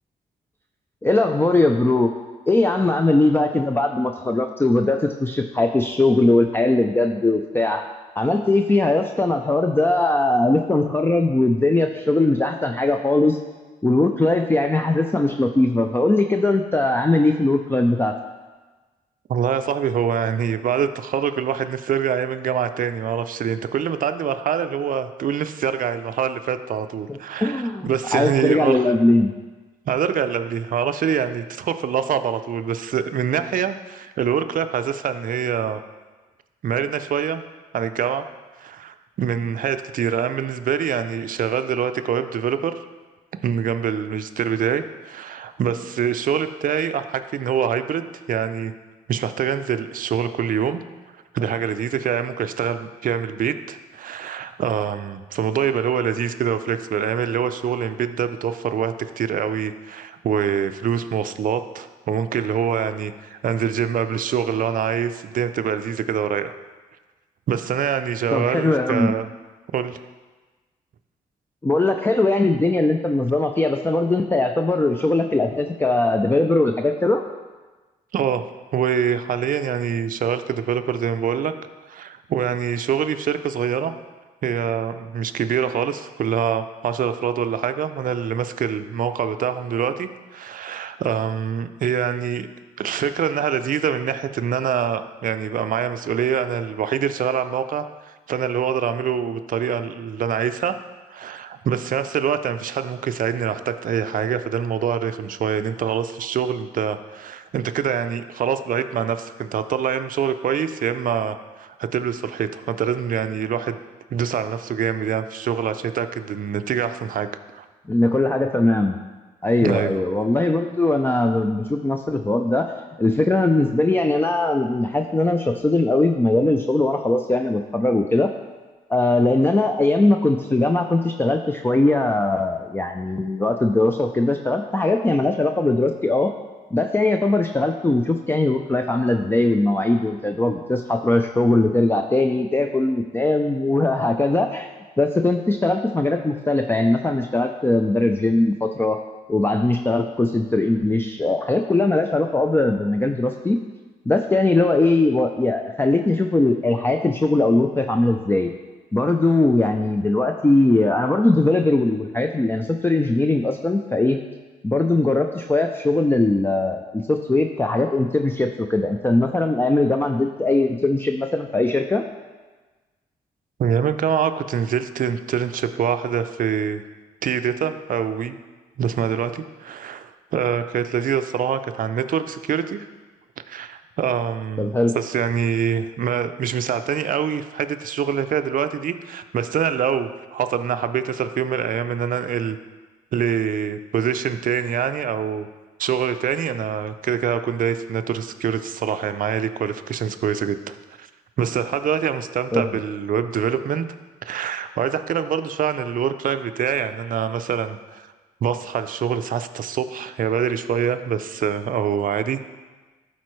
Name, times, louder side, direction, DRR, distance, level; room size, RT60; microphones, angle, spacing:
voice 1, 1.0-2.1 2.5-7.9 8.2-13.4 13.8-18.2 27.1-29.3 68.3-69.1 71.6-77.2 117.9-119.0 119.4-122.7 123.0-128.3 128.9-136.3 136.7-144.7 145.0-149.0 149.3-153.6 154.1-158.5 158.9-164.2 164.6-172.0 184.6-185.0 202.5-202.6, left 2 dB, 15° left, 4 dB, 0.4 m, -20 dB
voice 2, 19.3-28.9 29.9-35.8 36.6-37.4 37.7-38.3 38.6-42.8 43.4-48.7 49.1-50.8 51.3-66.5 67.5-69.3 69.7-70.0 78.1-78.4 78.7-81.5 81.9-83.9 84.4-92.5 92.8-100.7 101.1-113.8 114.1-117.7 119.6-120.0 173.6-176.8 177.2-178.4 178.8-182.9 183.5-192.6 193.1-195.5 195.8-201.1 201.4-203.9 204.2-208.1 208.4-212.4, right 8 dB, 60° right, 11 dB, 0.5 m, -24 dB
11.5 x 4.2 x 3.1 m, 1.3 s
supercardioid pair, 60°, 16 cm